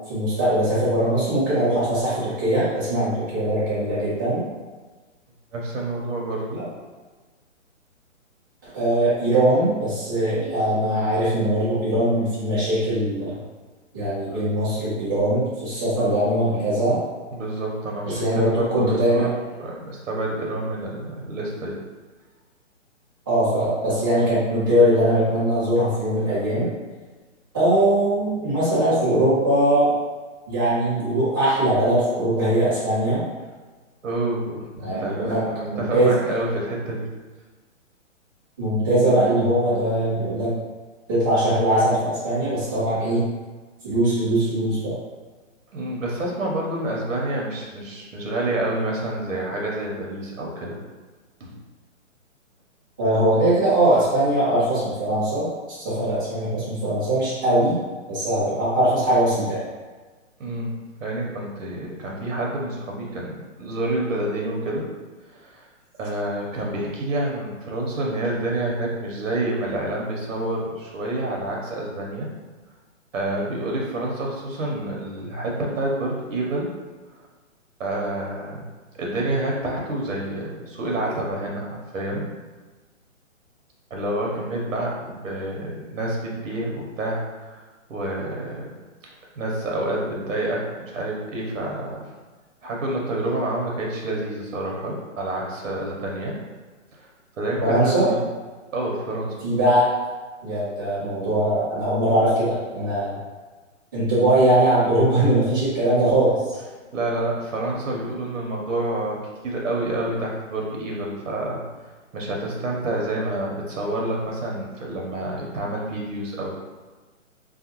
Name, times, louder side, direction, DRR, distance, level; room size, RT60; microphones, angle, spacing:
voice 1, 0.1-4.4 8.7-13.4 13.9-17.0 18.1-19.2 23.3-26.7 27.5-29.9 30.5-33.2 34.8-35.4 35.7-36.1 38.6-40.5 41.1-43.2 43.8-44.9 53.0-55.5 55.8-57.8 58.1-59.6 97.6-98.1 99.4-99.9 100.4-103.1 103.9-106.6, right 1 dB, 15° right, -13 dB, 0.6 m, -21 dB
voice 2, 5.5-6.6 14.3-14.4 17.3-21.8 34.0-37.1 45.7-50.8 51.4-51.6 60.4-64.9 65.3-65.7 66.0-72.3 73.1-76.7 77.8-78.6 79.0-82.3 83.9-87.6 87.9-88.7 89.0-92.1 92.6-96.4 96.9-97.1 97.4-98.3 98.7-99.4 106.9-109.2 109.4-111.6 112.1-116.6, right 1 dB, 70° right, -1 dB, 0.9 m, -28 dB
2.4 x 2.2 x 2.9 m, 1.3 s
hypercardioid pair, 170°, 39 cm